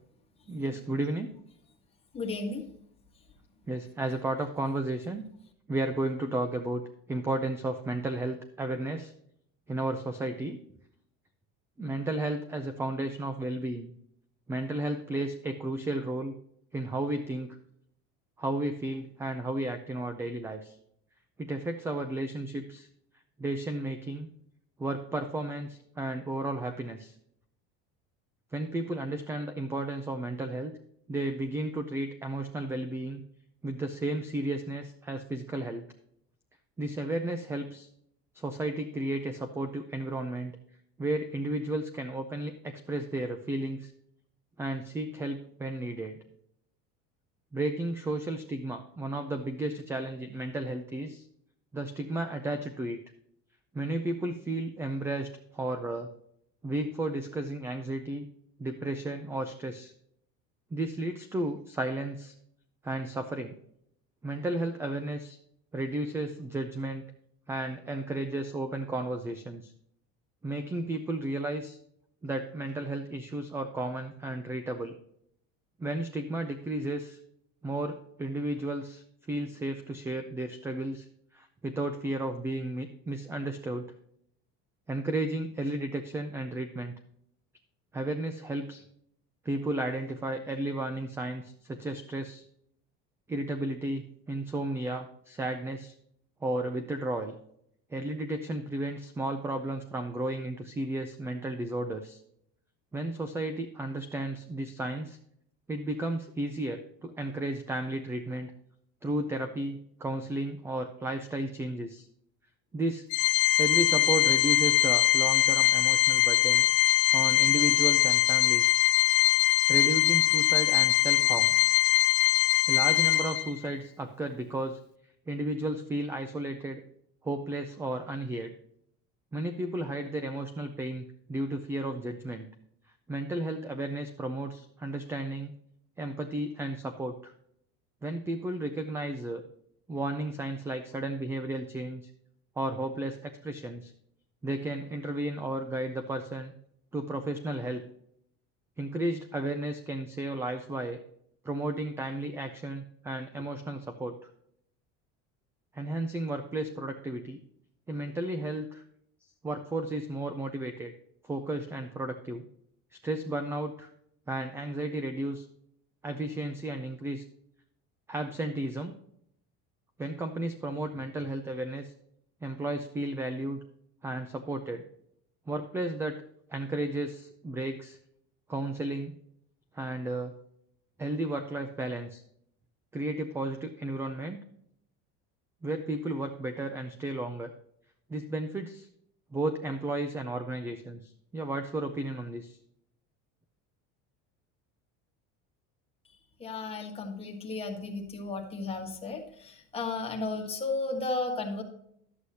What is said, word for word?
Yes, good evening. Good evening. Yes, as a part of conversation, we are going to talk about importance of mental health awareness in our society. Mental health as a foundation of well-being. Mental health plays a crucial role in how we think, how we feel, and how we act in our daily lives. It affects our relationships, decision making, work performance, and overall happiness. When people understand the importance of mental health, they begin to treat emotional well being with the same seriousness as physical health. This awareness helps society create a supportive environment where individuals can openly express their feelings and seek help when needed. Breaking social stigma, one of the biggest challenges in mental health is the stigma attached to it. Many people feel embarrassed or uh, weak for discussing anxiety, depression, or stress. This leads to silence and suffering. Mental health awareness reduces judgment and encourages open conversations, making people realize that mental health issues are common and treatable. When stigma decreases, more individuals feel safe to share their struggles without fear of being mi- misunderstood, encouraging early detection and treatment. Awareness helps people identify early warning signs such as stress, irritability, insomnia, sadness, or withdrawal. Early detection prevents small problems from growing into serious mental disorders. When society understands these signs, it becomes easier to encourage timely treatment through therapy, counseling, or lifestyle changes. This early support reduces the long term emotional burden on individuals and families, reducing suicide and self harm. A large number of suicides occur because individuals feel isolated, hopeless, or unheard. Many people hide their emotional pain due to fear of judgment. Mental health awareness promotes understanding, empathy, and support. When people recognize uh, warning signs like sudden behavioral change or hopeless expressions, they can intervene or guide the person to professional help. Increased awareness can save lives by promoting timely action and emotional support. Enhancing workplace productivity. A mentally health workforce is more motivated, focused, and productive. Stress, burnout, and anxiety reduce efficiency and increase absenteeism. When companies promote mental health awareness, employees feel valued and supported. Workplace that encourages breaks, counseling, and uh, healthy work-life balance create a positive environment where people work better and stay longer. This benefits both employees and organizations. Yeah, what's your opinion on this? Yeah, I'll completely agree with you what you have said. Uh, and also the conversation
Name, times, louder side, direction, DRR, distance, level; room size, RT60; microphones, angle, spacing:
voice 1, 0.5-1.3 3.7-5.2 5.7-6.8 7.1-9.1 9.7-10.6 11.8-13.9 14.5-16.3 16.7-17.6 18.4-20.8 21.4-22.9 23.4-24.3 24.8-27.1 28.5-30.7 31.1-33.2 33.6-35.8 36.8-37.9 38.3-40.5 41.0-43.9 44.6-46.2 47.5-51.3 51.7-53.0 53.7-55.3 55.5-56.1 56.6-58.2 58.6-59.9 60.7-62.3 62.8-63.5 64.2-65.4 65.7-67.0 67.5-69.7 70.4-71.8 72.2-74.9 75.8-77.2 77.6-81.1 81.3-83.8 84.9-86.9 87.9-88.8 89.4-92.4 93.3-95.9 96.4-97.3 97.9-102.2 102.9-105.2 105.7-108.5 109.0-112.1 112.7-113.0 113.6-116.6 117.1-118.8 119.7-121.5 122.7-124.8 125.3-126.8 127.2-128.5 129.3-132.5 133.1-135.5 136.0-137.3 138.0-139.4 139.9-142.0 142.6-143.9 144.4-146.5 146.9-147.8 148.8-151.0 151.4-154.2 155.7-157.4 157.9-158.8 159.4-160.9 161.2-162.4 163.0-163.9 164.3-165.4 166.0-167.2 168.1-168.9 170.0-171.9 172.4-173.6 174.0-174.8 175.5-176.2 176.5-178.0 178.5-179.1 179.7-180.3 181.0-182.2 182.9-184.4 185.6-187.5 188.1-188.9 189.3-192.6, right 2 dB, 10° right, 8 dB, 0.4 m, -33 dB
voice 2, 2.1-2.6 196.4-201.6, left 3 dB, 20° left, 2 dB, 1.4 m, -34 dB
Organ, 113.1-123.7, left 15 dB, 70° left, 0.7 m, -23 dB
11.5 x 7.9 x 2.8 m, 0.70 s
cardioid pair, 160°, 31 cm